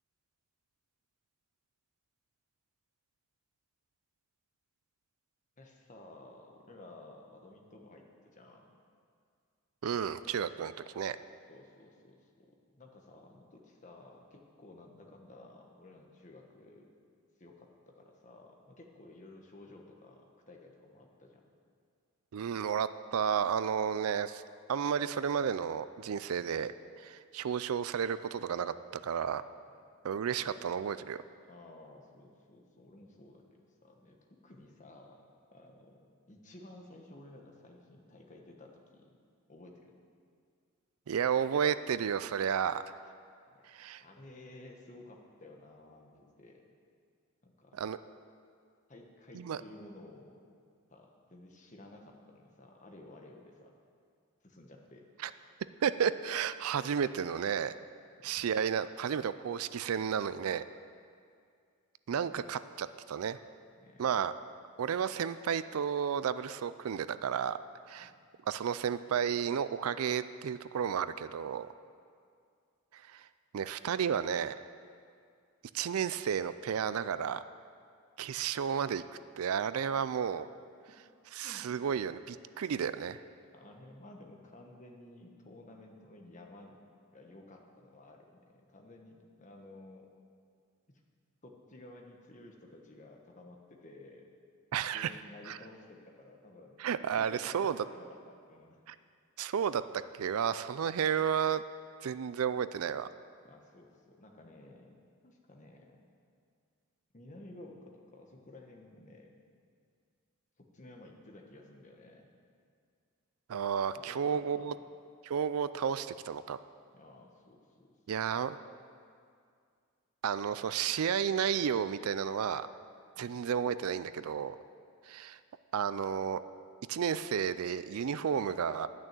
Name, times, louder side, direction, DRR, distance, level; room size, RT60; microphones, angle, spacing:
voice 1, 5.6-8.7 11.5-12.5 12.7-16.9 17.4-21.4 29.7-29.8 31.5-39.2 39.5-39.9 43.5-43.7 44.0-46.7 47.4-47.8 48.9-50.4 50.9-53.8 54.4-55.4 58.2-58.4 62.3-62.4 63.8-64.2 68.0-68.2 81.4-81.7 83.5-86.8 87.1-90.1 90.9-91.0 91.4-94.3 94.9-96.8 97.1-98.8 103.4-106.0 107.1-109.3 110.6-112.3 113.9-114.8 116.9-118.3 123.2-123.3, left 2 dB, 35° left, 1 dB, 1.2 m, -54 dB
voice 2, 9.8-11.2 22.3-24.4 24.7-26.7 27.0-28.7 29.0-29.4 30.0-31.2 41.1-43.0 43.7-44.0 47.7-48.0 49.3-49.6 55.2-55.3 55.8-57.8 58.2-60.6 62.1-63.4 64.0-64.3 64.8-67.6 67.9-68.1 68.5-71.7 72.9-73.3 73.5-74.5 75.7-77.4 78.2-79.0 79.4-80.5 81.4-83.2 94.7-95.1 95.5-95.6 96.8-97.8 98.9-99.0 99.4-99.8 100.2-101.6 102.0-103.1 113.5-114.7 115.2-116.6 118.1-118.6 120.2-122.7 123.2-124.6 125.1-125.4 125.7-126.4 126.9-128.9, right 7 dB, 80° right, 14 dB, 0.4 m, -32 dB
11.5 x 6.3 x 8.9 m, 2.2 s
head